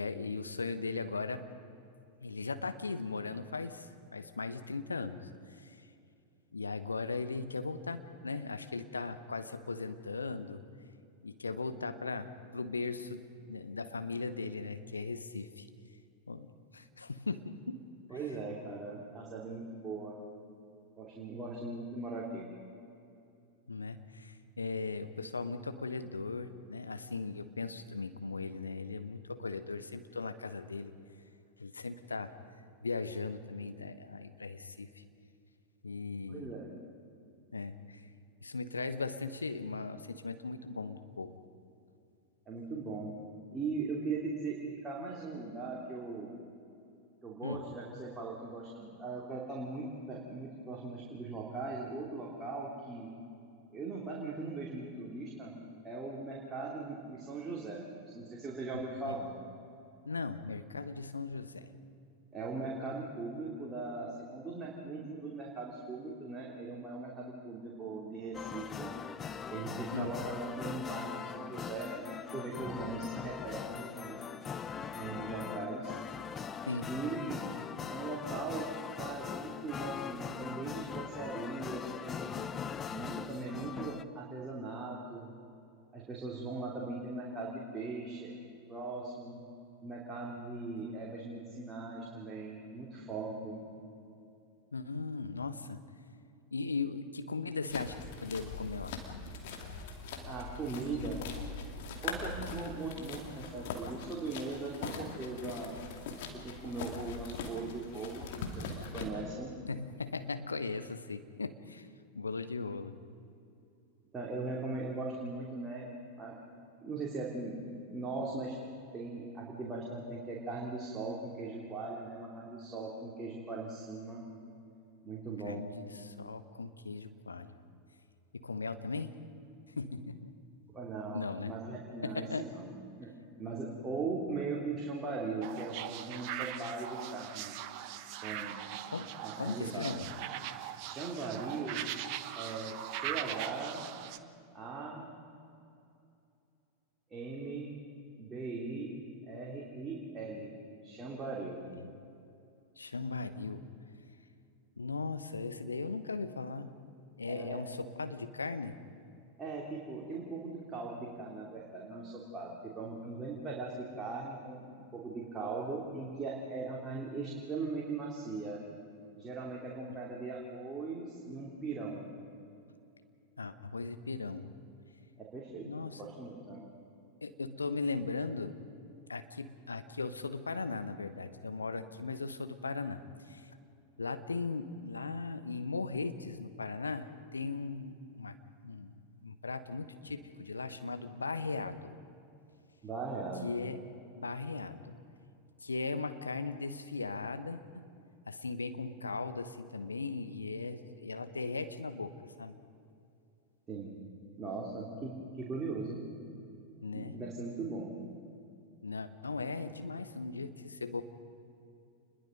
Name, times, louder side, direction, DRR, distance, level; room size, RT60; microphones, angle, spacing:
voice 1, 0.0-1.5 2.2-5.2 5.6-5.8 6.5-10.6 11.2-15.7 16.3-17.8 23.7-30.9 31.6-32.3 32.8-35.0 35.8-36.5 37.5-38.0 38.4-41.3 47.4-47.6 59.1-59.2 60.0-61.7 69.9-70.1 76.7-76.9 94.7-95.8 96.5-99.0 109.7-111.9 112.1-112.9 125.4-127.5 128.3-129.1 129.8-130.3 131.1-131.5 132.0-132.5 138.9-139.1 139.4-140.1 151.8-151.9 152.8-153.6 154.8-156.7 157.2-158.8 173.4-174.4 175.6-176.0 177.2-178.5 179.1-183.0 183.3-183.5 184.0-188.3 188.6-191.9 193.4-193.8 194.1-195.0 195.6-197.6 198.3-202.6 206.8-207.2 208.8-211.0, left 4 dB, 75° left, 10 dB, 1.1 m, -38 dB
voice 2, 18.1-20.3 21.0-22.5 36.3-36.8 42.5-43.2 43.5-46.3 47.2-53.1 53.7-55.6 55.8-59.3 62.3-68.9 69.5-72.0 72.3-74.2 74.9-76.0 76.9-77.4 77.9-78.7 79.0-82.4 82.9-85.3 85.9-88.4 88.7-89.4 89.8-93.6 100.2-101.2 102.0-105.7 106.4-109.5 114.1-115.9 116.2-116.4 116.8-117.5 117.9-118.6 118.9-124.3 125.0-125.7 130.7-132.7 133.0-133.1 133.4-137.6 138.2-138.6 139.2-140.1 140.8-141.8 142.3-143.9 144.5-145.1 147.1-147.7 148.2-148.9 149.3-150.5 150.8-151.6 157.3-157.6 159.4-168.6 169.2-172.1 175.2-176.7 192.8-193.6 203.7-203.9 204.4-206.0 206.9-207.9, right 3 dB, 20° right, -3 dB, 3.2 m, -39 dB
Merry Go Round, 68.3-84.0, left 7 dB, 20° left, 0.8 m, -41 dB
sound 1, 97.7-109.0, left 4 dB, 50° left, 2.6 m, -42 dB
sound 2, 135.4-144.2, right 12 dB, 45° right, 1.0 m, -40 dB
28.0 x 21.0 x 5.4 m, 2.6 s
figure-of-eight pair, 90°, 0 cm